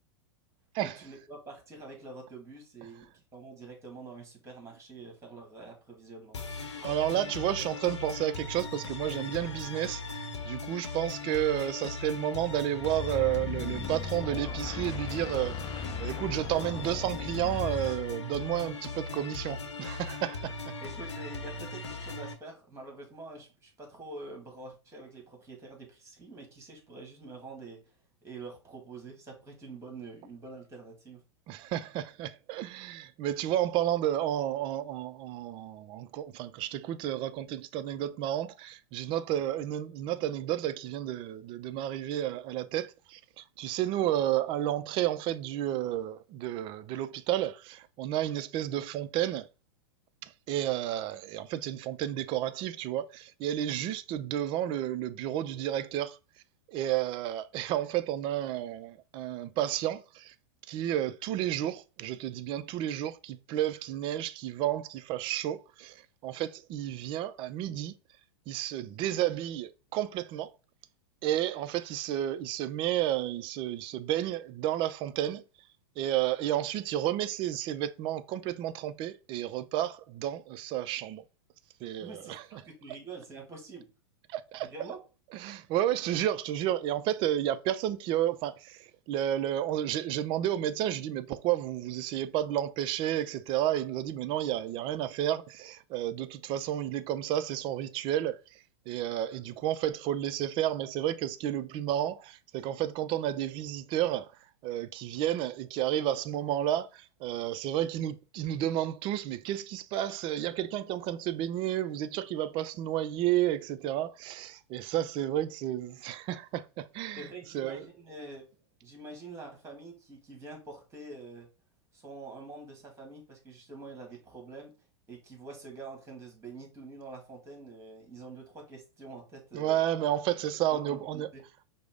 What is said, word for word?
Tu les vois partir avec leur autobus et qui s'en vont directement dans un supermarché euh, faire leur euh, approvisionnement. Alors là, tu vois, je suis en train de penser à quelque chose parce que moi j'aime bien le business. Du coup, je pense que euh, ça serait le moment d'aller voir euh, le, le patron de l'épicerie et de lui dire euh, écoute, je t'emmène deux cents clients, euh, donne-moi un petit peu de commission. Écoute, il y a peut-être quelque chose à se faire. Malheureusement, je, je suis pas trop euh, branché avec les propriétaires d'épicerie, mais qui sait, je pourrais juste me rendre et, et leur proposer. Ça pourrait être une bonne, une bonne alternative. Mais tu vois, en parlant de, en, en- en- en- en- enfin, quand je t'écoute euh, raconter une petite anecdote marrante, j'ai une autre, euh, une, une autre anecdote là qui vient de, de- de m'arriver à, à la tête. Tu sais, nous, euh, à l'entrée en fait du, euh, de, de l'hôpital, on a une espèce de fontaine et, euh, et en fait c'est une fontaine décorative, tu vois, et elle est juste devant le, le bureau du directeur. Et, euh, et en fait, on a un, un patient qui, euh, tous les jours, je te dis bien tous les jours, qu'il pleuve, qu'il neige, qu'il vente, qu'il fasse chaud, en fait, il vient à midi, il se déshabille complètement et en fait, il se, il se met, euh, il se, il se baigne dans la fontaine et, euh, et ensuite, il remet ses, ses vêtements complètement trempés et il repart dans sa chambre. C'est, Mais euh, c'est, tu rigoles, c'est impossible. Vraiment? Ouais, ouais, je te jure, je te jure. Et en fait, euh, il y a personne qui, euh, enfin, le, le- on- j'ai j'ai demandé au médecin, je lui ai dit, mais pourquoi vous vous essayez pas de l'empêcher, et cetera. Et il nous a dit, mais non, il y a, il y a rien à faire. Euh, de toute façon, il est comme ça, c'est son rituel. Et, euh, et du coup, en fait, faut le laisser faire. Mais c'est vrai que ce qui est le plus marrant, c'est qu'en fait, quand on a des visiteurs euh, qui viennent et qui arrivent à ce moment-là, euh, c'est vrai qu'ils nous, ils nous demandent tous, mais qu'est-ce qui se passe? Il y a quelqu'un qui est en train de se baigner, vous êtes sûr qu'il va pas se noyer, et cetera. Et ça, c'est vrai que c'est, C'est vrai que c'est, j'imagine euh, j'imagine la famille qui, qui vient porter euh, son, un membre de sa famille parce que justement il a des problèmes et qui voit ce gars en train de se baigner tout nu dans la fontaine. Euh, ils ont deux, trois questions en tête euh, ouais, mais en fait, c'est ça, on est, pour ob- on est, visiter.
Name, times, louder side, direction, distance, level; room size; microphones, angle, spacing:
voice 1, 0.8-6.4 20.8-27.8 28.2-31.2 82.0-83.9 84.6-85.0 117.2-118.5 118.8-121.5 121.9-124.7 125.1-129.8 130.7-131.4, right 3 dB, 20° right, 1.6 m, -46 dB
sound 1, 6.3-22.3, left 3 dB, 80° left, 0.8 m, -39 dB
voice 2, 6.8-20.7 31.5-49.5 50.2-56.2 56.7-60.3 60.7-67.9 68.5-70.5 71.2-75.4 76.0-81.2 81.8-82.6 84.3-84.7 85.3-98.6 98.9-104.3 104.6-117.3 117.5-117.9 129.5-131.3, right 12 dB, 35° right, 0.4 m, -31 dB
sound 2, 12.8-18.0, left 7 dB, 30° left, 0.5 m, -38 dB
sound 3, 14.6-18.9, right 2 dB, 5° left, 1.1 m, -49 dB
4.8 x 2.0 x 3.6 m
hypercardioid pair, 100°, 14 cm